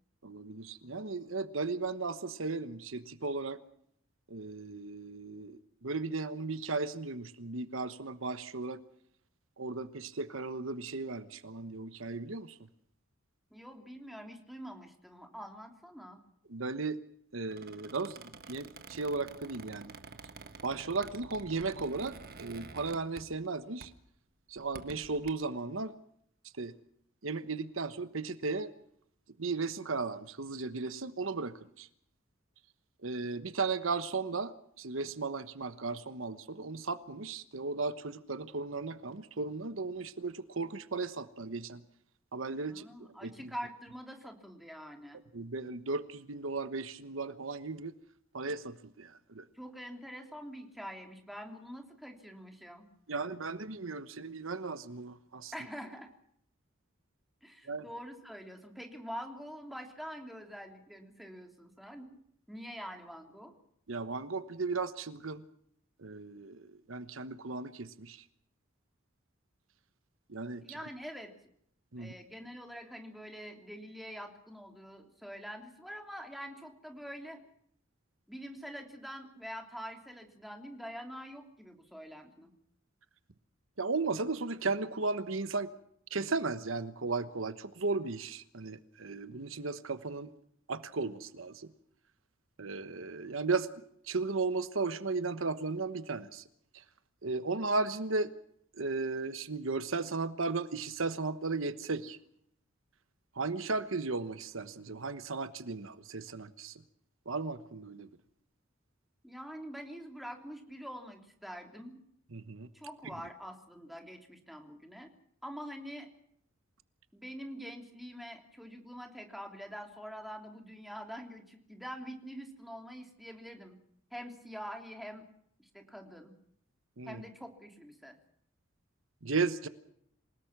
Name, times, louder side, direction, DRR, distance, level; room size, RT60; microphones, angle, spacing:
voice 1, 0.2-3.6 4.3-8.8 9.6-12.6 16.5-17.0 17.3-18.2 18.5-19.9 20.6-23.9 24.5-25.9 26.6-26.7 27.2-28.7 29.4-31.9 33.0-41.8 42.3-43.5 45.3-47.9 48.3-49.5 53.1-55.5 57.7-57.9 63.9-65.4 66.0-68.2 70.3-70.8 71.9-72.1 83.8-85.7 86.1-90.3 90.7-91.7 92.6-93.7 94.1-96.4 96.7-96.8 97.2-98.3 98.7-102.2 103.3-106.8 107.3-108.1 112.3-112.7 127.0-127.2 129.2-129.7, right 3 dB, 80° right, 12 dB, 1.2 m, -35 dB
voice 2, 13.5-16.2 42.7-45.2 49.5-52.9 55.5-56.1 57.4-62.1 62.5-63.5 70.6-71.3 72.0-77.4 78.3-82.5 109.2-112.0 112.7-115.1 115.4-116.1 117.1-123.8 124.1-125.3 125.6-126.3 127.1-128.2, equal, ahead, 3 dB, 3.1 m, -45 dB
Squeak, 17.4-23.5 23.8-24.1 24.6-25.3, right 4 dB, 50° right, 1.4 m, -50 dB
27.5 x 18.0 x 6.0 m, 0.69 s
head